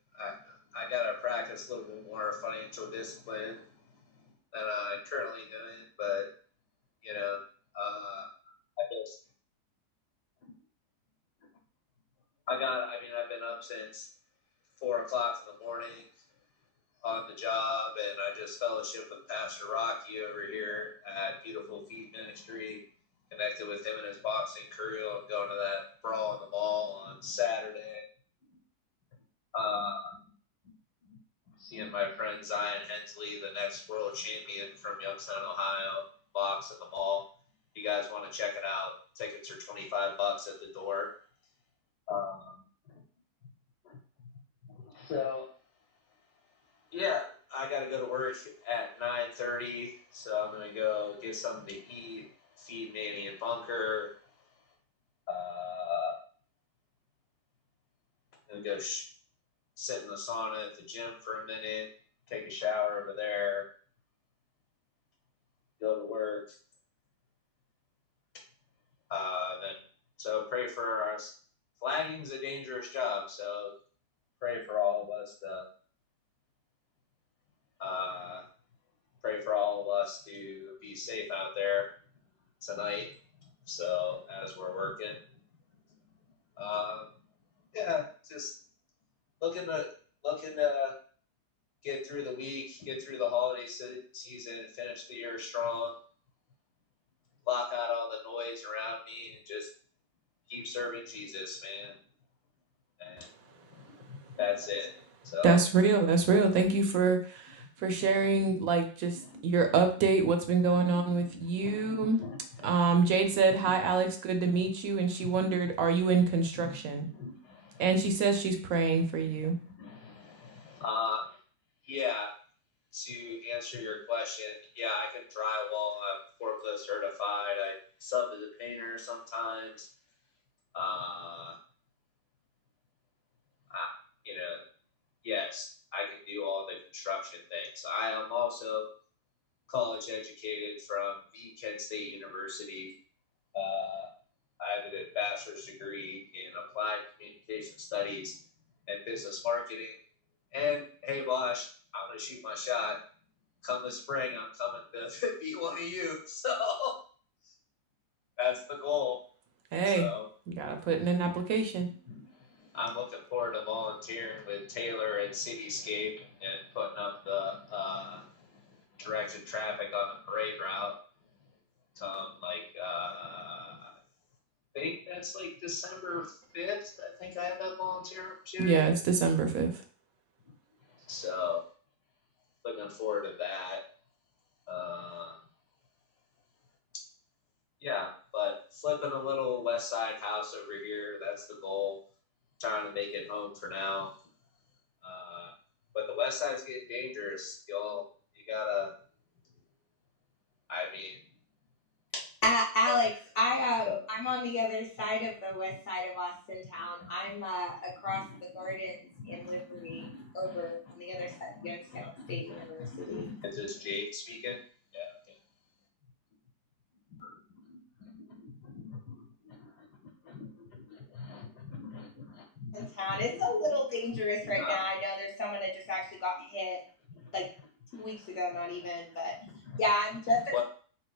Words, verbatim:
I, I gotta practice a little bit more financial discipline than I'm currently doing, but you know, uh, I just, I got, I mean, I've been up since four o'clock in the morning on the job, and I just fellowship with Pastor Rocky over here at Beautiful Feet Ministry, connected with him and his boxing crew. I'm going to that brawl in the mall on Saturday. Uh, seeing my friend Zion Hensley, the next world champion from Youngstown, Ohio, box at the mall. If you guys want to check it out, tickets are twenty-five bucks at the door. Um, so, yeah, I got to go to work at nine thirty, so I'm going to go get something to eat, feed Manny and Bunker. Uh, and go sh- sit in the sauna at the gym for a minute, take a shower over there, go to work. Uh, then, so pray for us. Flagging's a dangerous job, so pray for all of us to uh, pray for all of us to be safe out there tonight. So as we're working, um, yeah, just looking to looking to get through the week, get through the holiday season, finish the year strong, block out all the noise around me, and just keep serving Jesus, man. And that's it. So That's real. That's real. Thank you for for sharing, like, just your update, what's been going on with you. Um, Jade said, "Hi, Alex. Good to meet you." And she wondered, are you in construction? And she says she's praying for you. Uh, yeah. To answer your question, yeah, I can drywall. I'm forklift certified. I sub as a painter sometimes. Uh, uh, you know, yes, I can do all the construction things. I am also college educated from the Kent State University. Uh, I have a bachelor's degree in applied communication studies and business marketing. And hey, Bosch, I'm going to shoot my shot. Come the spring, I'm coming to be one of you. So that's the goal. Hey, so, you got to put in an application. I'm looking forward to volunteering with Taylor at Cityscape and putting up the uh, directed traffic on the parade route. Come like, uh, I think that's like December fifth. I think I have that volunteer opportunity. Yeah, it's December fifth. So, looking forward to that. Uh, yeah, but flipping a little West Side house over here, that's the goal. Trying to make it home for now. Uh, but the West Side's getting dangerous. Y'all, you gotta, I mean. Uh, Alex, I, uh, I'm on the other side of the west side of Austintown. I'm uh, across the gardens in Liberty, over on the other side of Youngstown State University. Is this Jade speaking? Yeah. Town. It's a little dangerous right now. I know there's someone that just actually got hit like two weeks ago, not even, but yeah, I'm just. What?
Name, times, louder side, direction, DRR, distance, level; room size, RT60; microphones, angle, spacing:
voice 1, 0.1-6.3 7.0-7.4 7.7-8.3 8.8-9.2 10.4-10.5 11.4-11.5 12.5-14.1 14.8-16.1 17.0-22.8 23.3-28.0 28.5-28.6 29.5-30.3 31.0-31.2 31.6-36.0 36.3-37.2 37.7-41.1 42.1-43.0 43.8-44.3 44.6-45.5 46.9-54.1 55.3-56.1 58.5-59.0 59.8-61.9 62.3-63.6 65.8-66.6 69.1-69.8 70.2-71.3 71.8-73.7 74.4-75.7 77.8-78.4 79.2-81.9 82.6-85.2 86.6-87.1 87.7-88.5 89.4-89.9 90.2-90.9 91.8-96.0 97.4-99.7 100.5-102.0 103.0-104.9 105.2-105.6 108.0-108.1 109.2-109.4 110.7-113.0 113.3-113.7 114.5-114.6 115.2-115.6 116.6-116.8 117.1-117.9 118.5-118.6 119.0-121.4 121.8-122.3 122.9-129.9 130.7-131.6 133.7-133.9 134.2-134.6 135.2-135.7 135.9-138.9 139.7-142.9 143.5-144.1 144.6-148.3 148.9-150.0 150.5-151.7 151.9-153.0 153.6-156.9 157.4-157.5 158.4-159.2 159.9-160.3 161.8-170.9 171.9-174.0 174.7-178.9 180.8-181.6 182.6-183.8 184.7-185.4 187.8-192.0 192.6-194.1 195.0-195.5 195.9-198.1 198.3-198.9 200.7-201.2 202.9-203.1 203.8-204.0 205.1-205.2 205.5-205.8 206.3-206.4 206.7-207.3 207.9-214.6 214.9-215.4 217.1-223.7 224.4-224.8 227.1-227.4 227.9-229.0 229.3-229.8 230.3-230.6, left 7 dB, 85° left, 1 dB, 1.5 m, -36 dB
voice 2, 105.4-109.2 109.4-112.2 112.6-117.0 117.8-119.6 159.7-160.1 160.5-161.9 178.6-179.7, right 4 dB, 70° right, 6 dB, 1.0 m, -26 dB
voice 3, 202.4-208.2 208.5-209.0 209.3-210.0 210.3-213.3 222.7-226.8 227.3-227.5 227.9-229.3 229.8-230.4, left 2 dB, 55° left, -2 dB, 1.0 m, -32 dB
4.4 x 2.5 x 2.2 m, 0.41 s
omnidirectional pair, 1.7 m